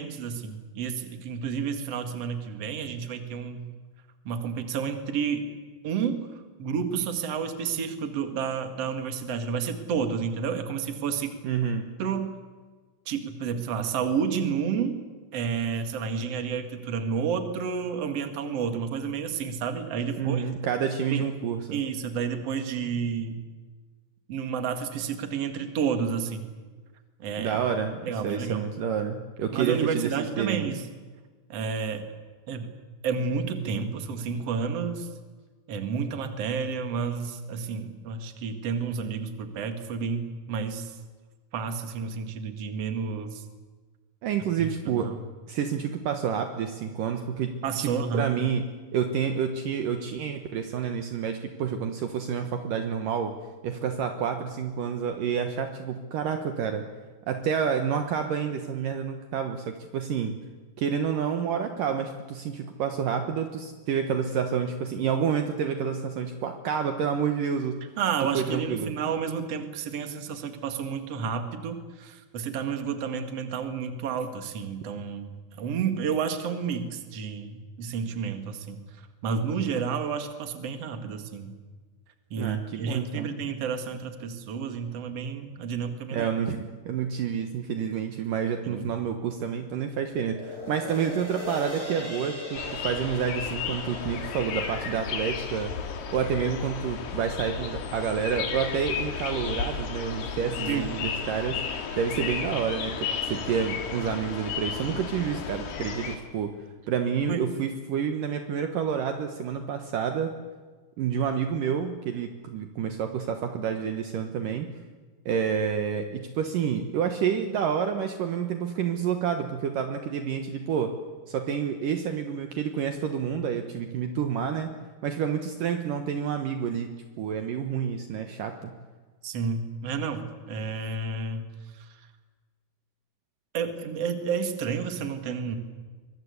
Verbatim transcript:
assim. E esse, inclusive, esse final de semana que vem, a gente vai ter um, uma competição entre um grupo social específico do, da, da universidade. Não vai ser todos, entendeu? É como se fosse uhum. outro, tipo, por exemplo, sei lá, saúde num, é, sei lá, engenharia e arquitetura no outro, ambiental no outro, uma coisa meio assim, sabe? Aí depois... Uhum. Cada time tem, de um curso. Isso, daí depois de... numa data específica tem entre todos, assim. É, da hora. Legal, isso legal. É muito da hora. Eu queria. Mas a universidade também é isso. É, é, é muito tempo, são cinco anos, é muita matéria, mas, assim, eu acho que tendo uns amigos por perto foi bem mais fácil, assim, no sentido de menos... É, inclusive, tipo, você sentiu que passou rápido esses cinco anos, porque, passou, tipo, pra mim, eu, tenho, eu, tinha, eu tinha a impressão, né, no ensino médio, que, poxa, quando se eu fosse numa faculdade normal, ia ficar, sei lá, quatro, cinco anos, e ia achar, tipo, caraca, cara... Até não acaba ainda, essa merda não acaba. Só que, tipo assim, querendo ou não, uma hora acaba. Mas tipo, tu sentiu que passou rápido ou tu teve aquela sensação, tipo assim, em algum momento tu teve aquela sensação, tipo, acaba, pelo amor de Deus. Ah, eu acho que ali no final, ao mesmo tempo que você tem a sensação que passou muito rápido, você tá num esgotamento mental muito alto, assim. Então, é um, eu acho que é um mix de, de sentimento, assim. Mas no geral, eu acho que passou bem rápido, assim. E ah, que a gente bom, sempre tem interação entre as pessoas, então é bem... A dinâmica é bem... É, eu não, eu não tive isso, infelizmente, mas já tô no final do meu curso também, então nem faz diferença. Mas também tem outra parada que é boa, que tu faz amizade assim, quando tu, como tu falou, da parte da atlética, ou até mesmo quando tu vai sair com a galera, ou até em calorados, né, em festas universitárias, deve ser bem da hora, né, você ter uns amigos ali pra isso. Eu nunca tive isso, cara, tu acredita, tipo, pra mim, eu fui, fui na minha primeira calorada semana passada, de um amigo meu, que ele começou a cursar a faculdade dele esse ano também, é, e tipo assim, eu achei da hora, mas tipo, ao mesmo tempo eu fiquei muito deslocado, porque eu tava naquele ambiente de, pô, só tem esse amigo meu que ele conhece todo mundo, aí eu tive que me turmar, né, mas tipo, é muito estranho que não tem nenhum amigo ali, tipo, é meio ruim isso, né, chato. Sim, é não, é... É, é, é estranho você não ter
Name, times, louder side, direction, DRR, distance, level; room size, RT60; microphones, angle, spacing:
voice 1, 0.0-3.7 4.2-5.5 5.8-6.3 6.6-11.3 12.0-12.4 13.1-15.0 15.3-20.4 21.1-21.2 21.7-23.4 24.3-26.5 27.2-27.6 28.0-28.7 29.5-30.9 31.5-32.0 32.5-32.7 33.0-35.1 35.7-40.9 41.5-43.4 44.6-45.2 47.6-48.3 68.0-75.3 75.6-78.8 79.2-81.5 82.3-86.3 88.6-88.9 100.7-100.9 107.3-107.4 129.2-131.5 131.7-131.9 133.5-135.6, right 6 dB, 45° right, 7 dB, 2.6 m, -30 dB
voice 2, 11.4-11.9 20.2-21.8 27.4-30.7 44.2-45.1 45.5-48.6 48.9-53.3 53.6-56.9 57.3-60.4 60.8-67.8 68.3-68.9 82.4-83.3 86.1-95.7 96.1-101.6 102.0-106.6 106.9-110.4 111.0-114.7 115.3-121.0 121.3-124.7 125.0-126.9 127.2-128.7, right 7 dB, 65° right, 6 dB, 2.7 m, -29 dB
sound 1, 90.2-96.8 97.3-97.4, equal, 15° left, 5.0 m, -40 dB
sound 2, 92.5-106.2, left 6 dB, 90° left, 4.2 m, -33 dB
24.5 x 22.0 x 8.3 m, 1.4 s
omnidirectional pair, 4.5 m